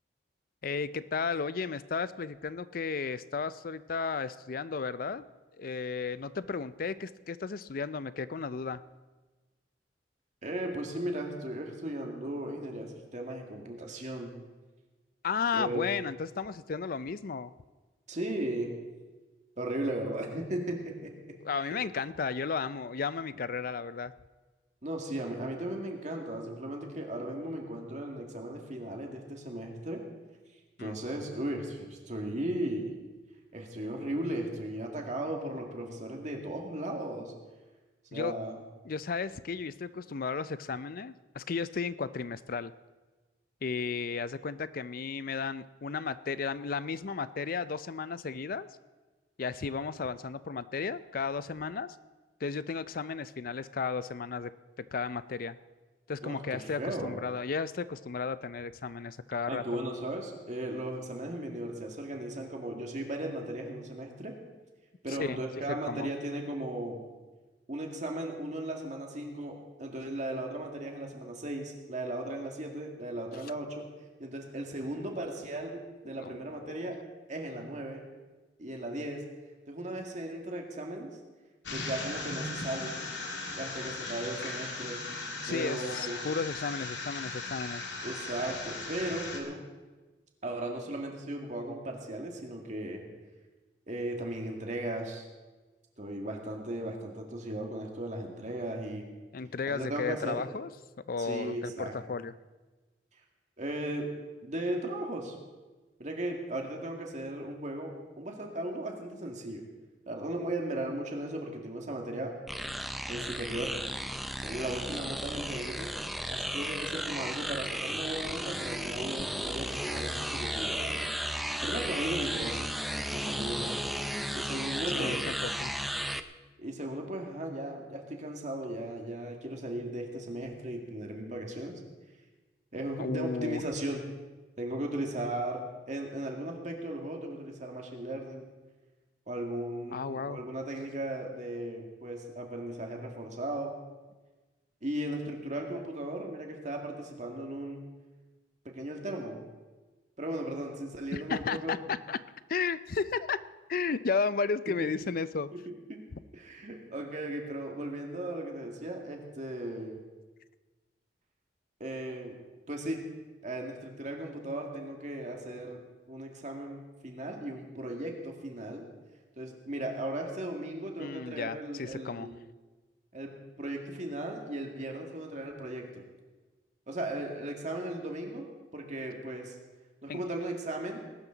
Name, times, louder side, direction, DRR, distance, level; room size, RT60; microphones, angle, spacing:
voice 1, 0.6-5.2 5.6-8.8 15.2-17.5 21.4-24.1 30.8-31.0 38.1-38.4 38.8-42.7 43.6-48.7 49.4-52.0 52.4-54.5 54.9-55.6 56.1-59.6 65.1-65.4 65.9-66.1 76.1-76.9 85.4-87.8 99.3-100.7 101.1-102.3 124.9-125.7 133.0-133.6 139.9-140.4 151.1-152.2 152.5-153.4 153.7-155.5 171.0-172.3 180.1-180.2, left 5 dB, 55° left, 16 dB, 0.5 m, -34 dB
voice 2, 10.4-14.3 15.5-15.9 18.1-18.7 19.6-21.1 21.6-21.7 24.8-30.0 30.8-33.0 33.5-37.3 38.1-38.6 56.2-57.2 59.5-64.3 65.0-67.0 67.7-73.9 74.2-77.0 77.3-78.0 78.6-79.2 79.7-81.1 81.7-82.9 83.5-85.0 85.5-86.2 88.0-89.6 90.4-93.0 93.9-95.3 96.0-99.1 99.7-100.5 101.2-102.2 103.6-104.1 104.4-105.4 106.0-109.6 110.1-112.3 113.1-113.8 114.4-115.9 116.3-121.1 121.6-122.7 123.1-123.8 124.3-125.3 126.6-131.8 132.7-134.0 134.6-138.5 139.3-143.7 144.8-147.8 148.6-149.4 150.2-151.7 154.8-154.9 155.9-156.0 156.3-160.0 161.8-162.4 162.7-163.0 163.4-165.8 166.1-168.9 169.4-172.4 173.1-176.0 176.9-178.5 178.7-179.6 180.0-181.1, right 1 dB, 40° right, 2 dB, 2.2 m, -36 dB
sound 1, 81.6-89.4, left 2 dB, 80° left, 2.4 m, -38 dB
sound 2, 112.5-126.2, equal, ahead, 0.5 m, -34 dB
20.5 x 12.0 x 4.0 m, 1.2 s
head